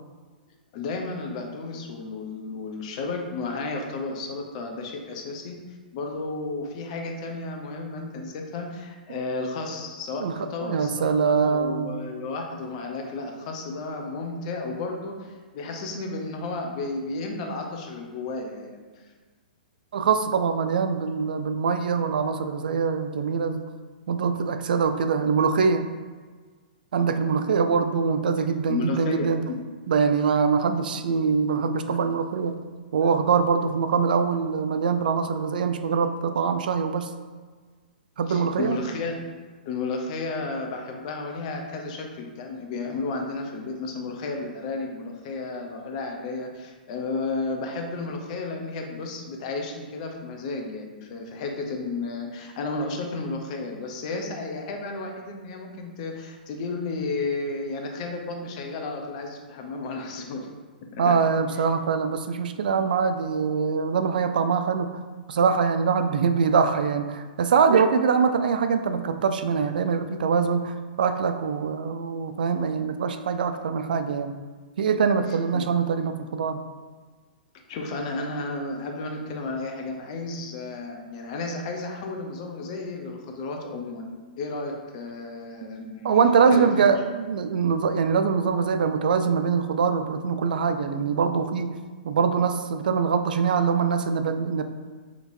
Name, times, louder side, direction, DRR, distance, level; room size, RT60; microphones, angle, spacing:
voice 1, 0.7-5.5 5.9-18.8 28.7-29.5 38.3-39.1 39.6-60.5 60.9-61.1 75.5-75.6 77.7-84.1 84.4-87.0, left 3 dB, 45° left, 2 dB, 0.7 m, -33 dB
voice 2, 10.2-12.0 19.9-23.7 24.1-25.9 26.9-29.5 29.9-32.6 32.9-37.1 38.2-38.8 61.0-65.0 65.3-74.4 74.8-76.6 86.0-91.8 92.0-94.6, right 6 dB, 65° right, 8 dB, 0.3 m, -23 dB
5.0 x 3.1 x 2.6 m, 1.4 s
figure-of-eight pair, 115°, 5 cm